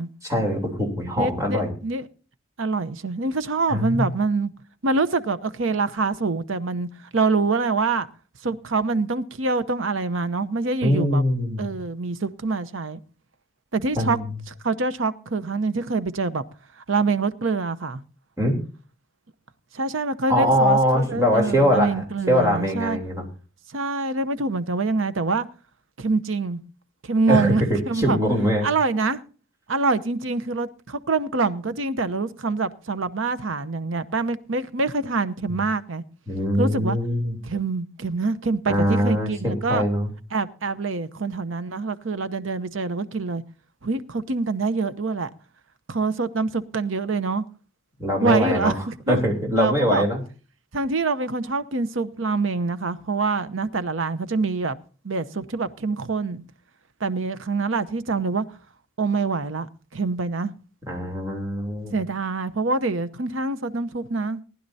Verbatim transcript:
ใช่เลยถูกๆหหอนี่นี่มอร่อยนี่อร่อยใช่ไหมนี่ก็ชอบอ่มันแบบมัานมันรู้สึกแบบโอเคราคาสูงแต่มันเรารู้เลยว่าซุปเขามันต้องเคี่ยวต้องอะไรมาเนาะไม่ใช่ออืยู่ๆแบบเออมมีซุปขึ้นมาใช้แต่ที่ใช่ช็อก culture shock คือครั้งหนึ่งที่เคยไปเจอแบบราเมงรสเกลือค่ะอืมใช่ใช่มันเคยอ๋อเรียกซอสเขาเรียกแบบเออว่าเชี่ยวอะไรราเมงเกลือเชี่ยวราเมงใช่อะไรอย่างเงี้ยเนาะใช่เรียกไม่ถูกเหมือนกันว่ายังไงแต่ว่าเค็มจริงเค็มเอองง เค็มชิมแบบงงไหมอร่อยนะอร่อยจริงๆคือรสเขากลมกล่อมก็จริงแต่เรารู้คำศัพท์สำหรับมาตรฐานอย่างเนี้ยแป้งไม่ไม่ไม่เคยทานเค็มมากไงอืรู้สึกว่ามเค็มเค็มนะเค็มไปอ่ากับที่เคยกินเค็มไปแล้วก็เนาะแอบแอบเหลคนแถวนั้นนะเราคือเราเดินเดินไปเจอเราก็กินเลยเฮ้ยเขากินกันได้เยอะด้วยแหละเขาสดน้ำซุปกันเยอะเลยเนาะเราไหวเหรอ ไม่ไหวเนาะ เราเราก็แบบไม่ไหวเนาะทั้งที่เราเป็นคนชอบกินซุปราเมงนะคะเพราะว่านะแต่ละร้านเขาจะมีแบบเบสซุปที่แบบเข้มข้นแต่มีครั้งนั้นแหละที่จำเลยว่าโอ้ไม่ไหวละเค็มไปนะอ่าเสียดายเพราะว่าเด็กค่อนข้างซดน้ำซุปนะ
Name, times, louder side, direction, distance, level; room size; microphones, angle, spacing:
voice 1, 0.2-1.7 3.7-4.1 10.8-11.7 13.9-14.3 18.4-18.6 20.3-23.2 27.3-28.7 36.3-37.4 38.7-40.1 48.0-48.7 49.1-50.2 60.9-61.9, equal, 15° right, 3.2 m, -22 dB
voice 2, 1.2-2.1 2.6-4.5 4.8-8.1 8.4-11.2 11.6-13.0 13.7-14.2 14.5-16.4 16.9-18.0 19.7-23.0 23.7-25.5 26.0-26.6 27.0-28.2 28.6-29.2 29.7-36.0 36.6-37.0 37.4-39.8 40.3-43.4 43.8-45.3 45.9-47.4 48.2-49.2 49.6-50.0 50.7-54.8 55.0-56.4 57.0-58.4 59.0-60.5 61.9-64.4, right 3 dB, 85° right, 0.8 m, -25 dB
19.5 x 11.0 x 2.7 m
head